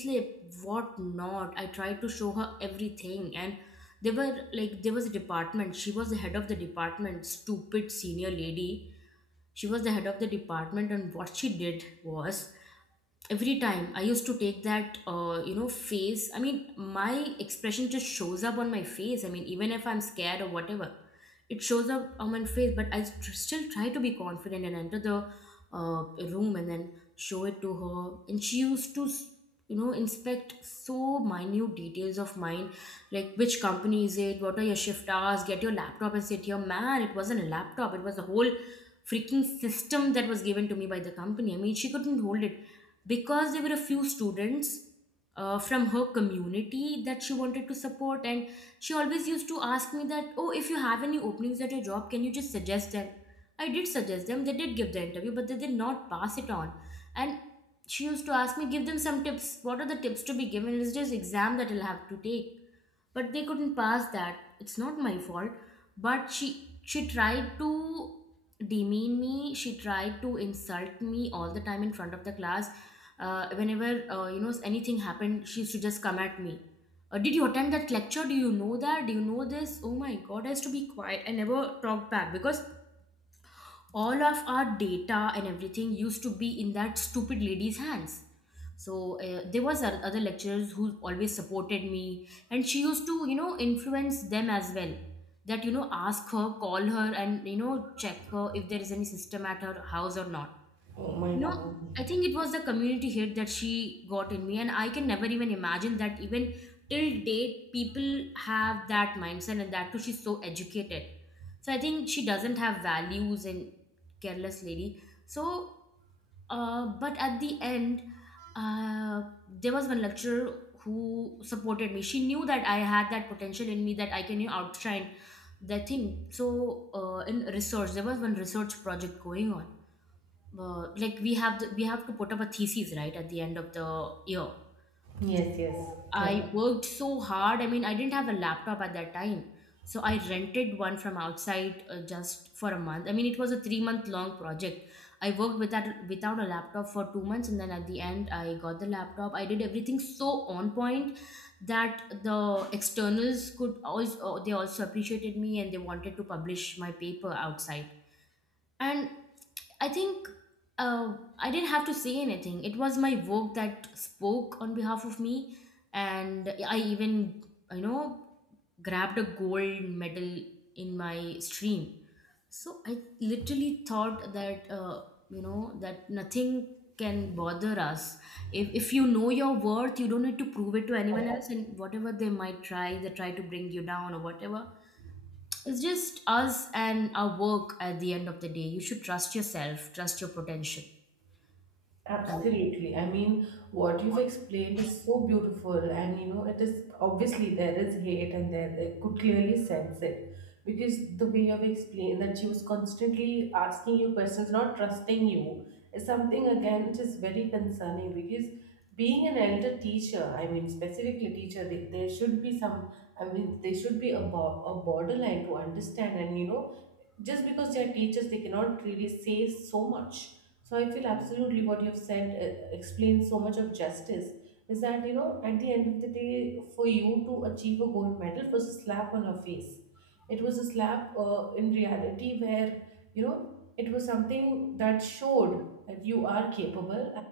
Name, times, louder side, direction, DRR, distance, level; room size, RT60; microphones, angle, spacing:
voice 1, 0.0-8.8 9.6-12.8 13.2-20.9 21.2-26.9 27.2-29.3 29.7-44.8 45.4-53.1 53.6-57.4 57.9-62.5 63.1-64.4 64.7-66.6 66.8-68.1 68.6-76.6 77.1-82.6 83.4-88.2 88.8-95.0 95.5-100.5 101.3-101.6 101.9-111.1 111.6-113.7 114.2-114.9 115.3-115.7 116.5-129.7 130.5-134.5 135.7-139.4 139.9-157.9 158.8-159.1 159.8-160.3 160.8-165.6 165.9-167.3 167.7-168.2 168.8-170.4 170.8-171.9 172.5-175.0 175.3-176.7 177.0-184.7 185.5-190.8 192.3-192.5 194.1-194.2 194.8-194.9, left 2 dB, 10° left, 6 dB, 0.5 m, -32 dB
voice 2, 100.9-102.1 118.4-118.5 135.1-136.4 175.4-175.5 178.4-178.6 181.1-181.3 192.1-200.2 200.6-205.7 205.9-208.5 208.9-216.7 217.2-220.3 220.7-224.4 224.7-229.7 230.3-232.8 233.1-233.5 233.8-237.2, right 5 dB, 50° right, 5 dB, 0.9 m, -30 dB
7.2 x 3.9 x 5.4 m, 0.83 s
figure-of-eight pair, 90°, 0 cm